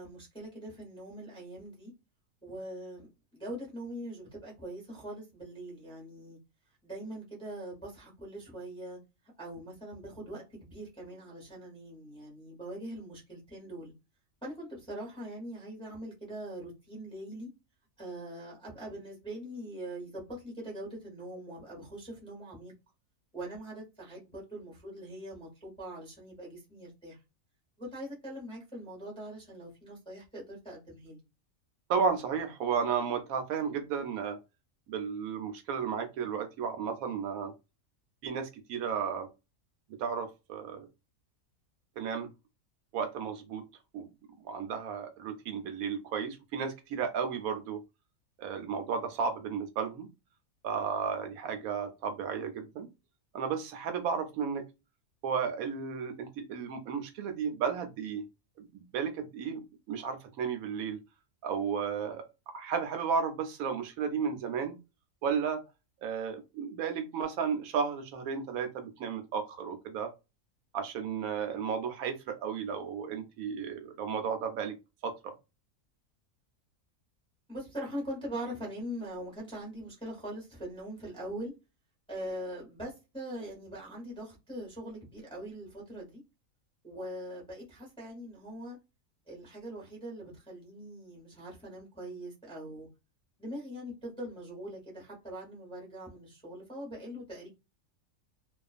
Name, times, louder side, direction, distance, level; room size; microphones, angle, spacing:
voice 1, 0.0-1.9 2.4-6.4 6.8-9.0 9.4-13.9 14.4-17.5 18.0-22.7 23.3-27.2 27.8-31.2 77.5-81.5 82.1-86.2 86.8-88.8 89.3-92.9 93.4-97.5, right 1 dB, 5° left, 0.8 m, -42 dB
voice 2, 31.9-34.4 34.9-37.5 38.2-39.3 40.0-40.9 42.0-42.3 42.9-43.6 43.9-44.1 44.4-47.8 48.4-50.1 50.6-52.9 53.3-54.6 55.2-58.3 58.6-61.0 61.4-64.8 65.2-65.6 66.0-70.1 70.7-74.8 75.0-75.3, right 6 dB, 85° right, 1.0 m, -33 dB
2.4 x 2.3 x 2.3 m
omnidirectional pair, 1.4 m